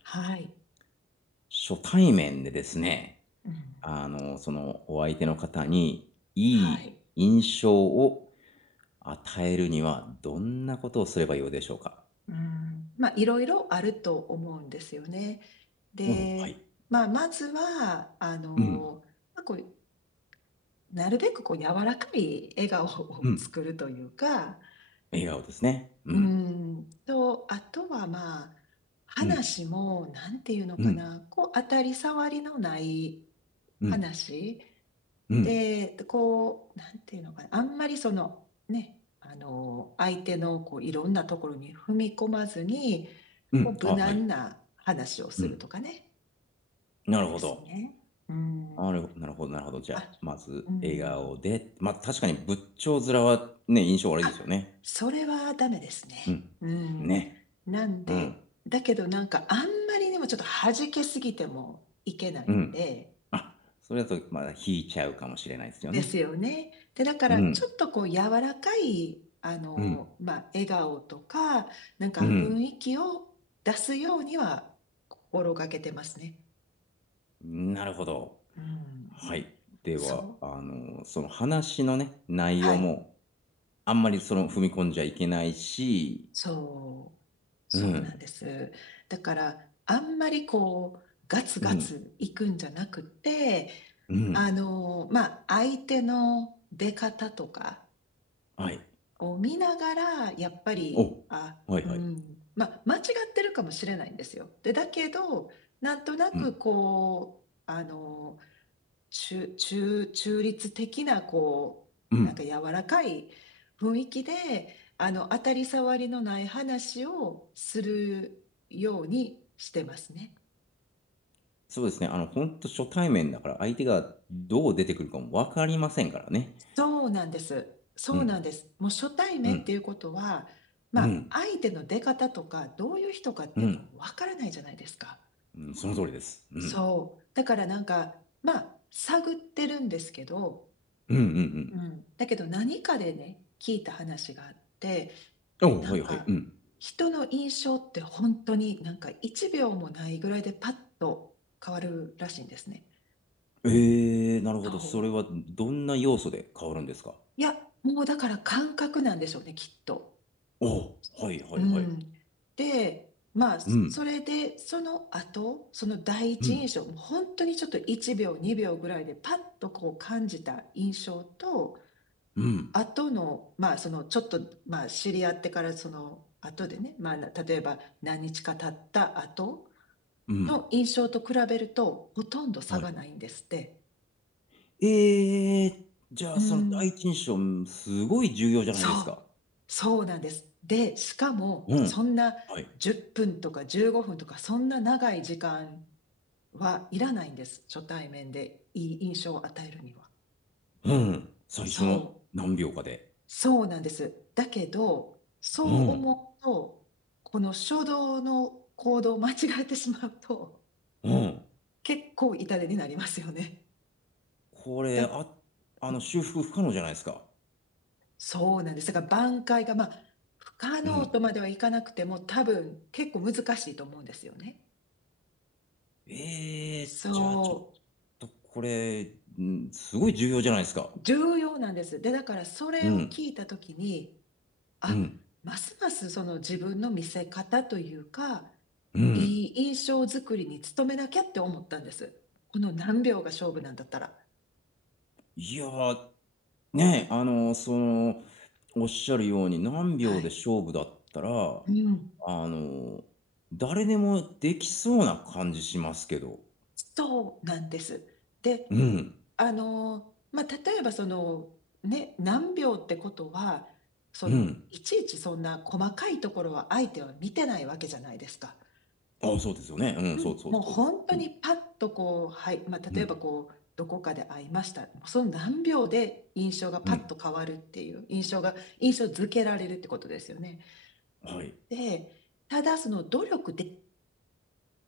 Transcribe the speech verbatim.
はい。初対面でですね、うん。あの、そのお相手の方にいいはい。印象を与えるには、どんなことをすればよいでしょうか？うーん、ま、いろいろあると思うんですよね。おお、はで、い。まあ、まずは、あうん。の、ま、こうなるべくこう柔らかい笑顔をうん。作るというか笑顔ですね。ううん。ん、と、あとは、まあ、うん。話も何て言うのうん。かな、こう当たり障りのないうん。話。うん。で、で、こう、何て言うのかな、あんまりその、ね、あの、相手のこういろんなところに踏み込まずに、こううん、あ、無はい。難な話をするうん。とかね。なるですほど。ね。うーあるん。なるほどなるほど。じゃあ、あ、まず笑うん。顔で、ま、確かに仏頂面はね、印象悪いですよあ、ね。それはダメですね。うん。うーん。ね。なんうん。で、だけどなんかあんまりにもちょっと弾けすぎてもいけないんうん。であ、それだとまだ引いちゃうかもしれないすよですね。よね。で、だからちょうん。っとこう柔らかい、あうん。の、ま、笑顔とか、なんか雰うん。囲気を出すようには心がけてますね。なるほど。うん。はい。では、そう。あの、その話のね、内容はい。も、あんまりその踏み込んじゃいけないしそう。そうなんうん。です。だから、あんまりこうガツガうん。ツいくんじゃなくて、あうん。の、ま、相手の出方とかはい。を見ながら、やっぱり、お、あ、はいはい。うん、ま、間違ってるかもしれないんですよ。で、だけど、なんとなくうん。こう、あの、ちゅちゅ中立的なこう、なんかうん。柔らかい雰囲気で、あの、当たり障りのない話をするようにしてますね。そうですね。あの、ほんと初対面だから、相手がどう出てくるかも分かりませんからね。そうなんです。うん。そうなんです。もう初対うん。面っていうことは、ま、うん。相手の出方とか、どういう人かっていうのはうん。分からないじゃないですか。うん、その通りです。うん。そう。だからなんか、ま、探ってるんですけどうんうんうん。うん、だけど何かでね、聞いた話があって、おお、はいはい。うなんか、ん。人の印象ってほんとになんかいちびょうもないぐらいでパッと変わるらしいんですね。ええ、なるほど。それは、そう。ん、どんな要素で変わるんですか？いや、もうだから感覚なんでしょうね、きっと。おお、はいはいうはい。ん。で、ま、うん。それで、その後、その第一印うん。象、もうほんとにちょっといちびょうにびょうぐらいでパッとこう感じた印象と、うん。後の、ま、そのちょっと、ま、知り合ってからその後でね、ま、な例えば何日か経った後うん。の印象と比べると、ほとんど差はい。がないんですって。ええ！じゃあ、うその第ん。一印象、ん、すごい重要じゃないですか。そう。そうなんです。で、しかも、うん。そんなはい。じゅっぷんとかじゅうごふんとかそんな長い時間はいらないんです。初対面でいい印象を与えるには。うん、最初のそう。何秒かで。そうなんです。だけど、そううん。思うと、この初動の行動を間違えてしまうとうん。結構痛手になりますよね。これ、だああの、修復不可能じゃないすか。そうなんです。だから挽回が、ま、不可能とうん。まではいかなくても、多分結構難しいと思うんですよね。ええ、じゃあ、ちょっそう。とこれ、ん、すごい重要じゃないすか。重要なんです。で、だからそれをうん。聞いた時に、あ、うん。ますますその自分の見せ方というか、うん。いい印象づくりに努めなきゃって思ったんです。この何秒が勝負なんだったら。いや、ね、あの、その、おっしゃるように何秒ではい。勝負だったら、うん。あの、誰でもできそうな感じしますけど。そうなんです。で、うん。あの、ま、例えばその、ね、何秒ってことは、その、うん。いちいちそんな細かいところは相手は見てないわけじゃないですか。ああ、そうですよね。うん、うん、そうそうもうそうです。ほんとにうん。パッとこう、はい、ま、例えばうん。こう、どこかで会いました。その何秒で印象がパッとうん。変わるっていう、印象が印象づけられるってことですよね。はい。で、ただその努力で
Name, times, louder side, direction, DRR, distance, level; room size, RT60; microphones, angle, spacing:
voice 1, 0.1-0.5 3.4-3.8 6.5-6.8 12.3-15.4 15.9-16.5 16.9-19.0 19.5-19.6 20.9-24.5 26.1-28.5 29.2-33.1 33.9-34.5 35.4-38.3 38.7-38.9 39.2-43.2 43.6-44.5 44.9-46.0 47.6-47.9 48.3-48.8 49.9-50.1 50.7-51.3 54.2-54.3 54.9-56.3 56.6-57.1 57.7-58.3 58.7-61.8 62.2-63.0 65.9-66.6 67.0-69.1 69.4-73.2 73.6-74.6 75.3-76.3 78.6-79.1 80.0-80.3 82.6-82.8 86.3-87.1 87.7-89.5 89.9-90.9 91.3-93.9 94.3-96.5 96.8-97.8 99.2-101.0 101.3-101.5 101.8-105.4 105.8-107.3 107.7-108.3 109.1-111.7 112.2-113.5 113.8-118.3 118.7-119.3 119.6-120.3 126.8-127.6 128.0-130.4 130.9-135.2 136.6-137.0 137.4-138.1 138.4-138.6 138.9-140.5 141.7-143.3 143.6-144.5 144.8-145.3 145.8-146.2 146.8-150.7 151.0-151.2 151.6-152.8 154.6-155.0 157.4-157.6 157.8-160.0 161.6-162.0 162.6-162.9 163.3-171.7 172.7-176.2 176.4-179.6 180.5-183.7 186.3-186.9 188.7-189.1 189.7-190.4 190.7-192.3 192.8-195.8 196.5-198.5 198.7-199.9 201.7-202.1 203.3-204.1 204.4-205.0 205.4-206.1 206.4-206.7 207.3-208.5 208.8-210.5 211.8-213.5 215.0-215.1 218.2-219.9 220.6-224.5 226.8-227.6 231.0-234.0 234.8-235.0 235.4-238.4 239.1-242.1 242.5-244.1 250.0-250.3 251.7-252.0 257.0-258.0 258.4-258.6 259.4-260.0 260.3-261.4 261.8-263.6 264.1-264.5 264.9-268.5 270.1-273.4 273.8-280.9 281.7-282.0 282.5-283.6, left 3 dB, 65° left, 11 dB, 1.3 m, -30 dB
voice 2, 1.5-3.1 3.8-6.0 6.4-6.8 7.2-8.2 9.0-11.9 16.1-16.5 18.6-18.8 23.2-23.4 25.1-26.3 29.2-29.4 30.8-31.0 33.8-34.0 35.3-35.5 43.5-44.2 45.4-45.5 47.1-47.6 48.8-54.6 56.3-56.4 57.0-57.2 58.1-58.3 62.5-62.7 63.3-63.5 63.9-66.1 67.3-67.6 69.8-70.0 72.2-72.5 77.4-78.3 79.1-79.5 79.8-83.0 83.9-86.2 87.7-88.1 91.6-91.9 94.1-94.4 98.6-98.8 100.9-101.1 101.7-102.0 106.3-106.5 112.1-112.3 121.7-126.8 128.1-128.3 129.4-129.6 131.0-131.2 133.6-133.8 135.6-136.8 141.1-141.7 145.6-146.5 153.6-157.2 160.6-161.8 163.7-163.9 166.4-166.6 172.4-172.7 180.3-180.5 182.7-182.8 184.8-185.8 186.1-189.1 191.7-191.9 192.5-192.6 200.8-201.2 201.5-202.0 202.3-203.0 205.6-206.0 211.0-211.4 214.6-215.2 215.8-217.2 220.8-221.1 226.1-227.4 228.2-230.9 232.8-233.1 234.9-235.1 238.9-239.3 245.4-246.0 246.7-248.5 248.7-250.9 251.1-251.6 252.2-253.0 253.5-256.4 258.7-259.1 264.3-264.5 269.2-270.7 271.1-271.2 272.9-273.1 276.8-277.0 281.2-281.5, left 2 dB, 35° left, 11 dB, 0.7 m, -28 dB
21.0 x 10.5 x 3.2 m, 0.38 s
head